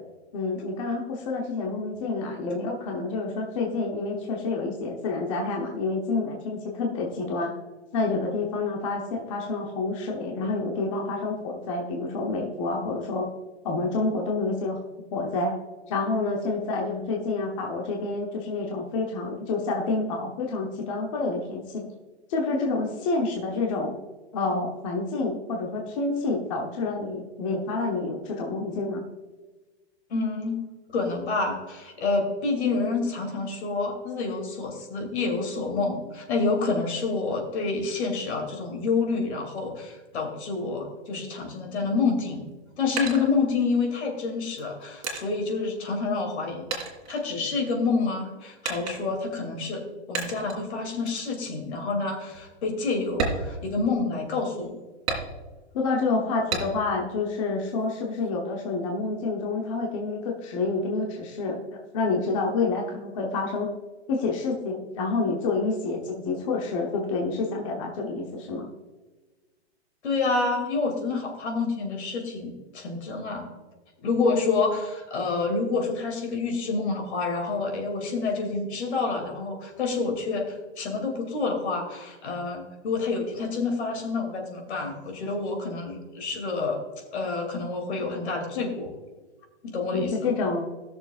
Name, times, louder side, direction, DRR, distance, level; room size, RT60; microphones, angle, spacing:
voice 1, 0.3-7.5 7.9-13.3 13.6-14.8 15.1-15.6 15.9-21.9 22.3-24.0 24.3-29.0 55.7-61.6 61.9-63.7 64.1-68.7 89.9-90.6, left 3 dB, 30° left, -1 dB, 0.9 m, -28 dB
voice 2, 30.1-30.6 30.9-42.5 42.8-49.8 50.1-54.8 70.0-73.5 74.0-86.8 87.1-88.9 89.6-90.4, left 4 dB, 70° left, 1 dB, 2.8 m, -28 dB
sound 1, 42.4-43.9 44.6-46.4 46.7-47.9 48.6-49.3 50.2-50.6 51.1-51.3 51.8-51.9 52.3-52.5 53.1-54.3 55.1-55.7 56.5-57.0 57.4-58.3, right 4 dB, 40° right, 2.5 m, -33 dB
18.5 x 6.7 x 2.5 m, 1.2 s
hypercardioid pair, 170°, 34 cm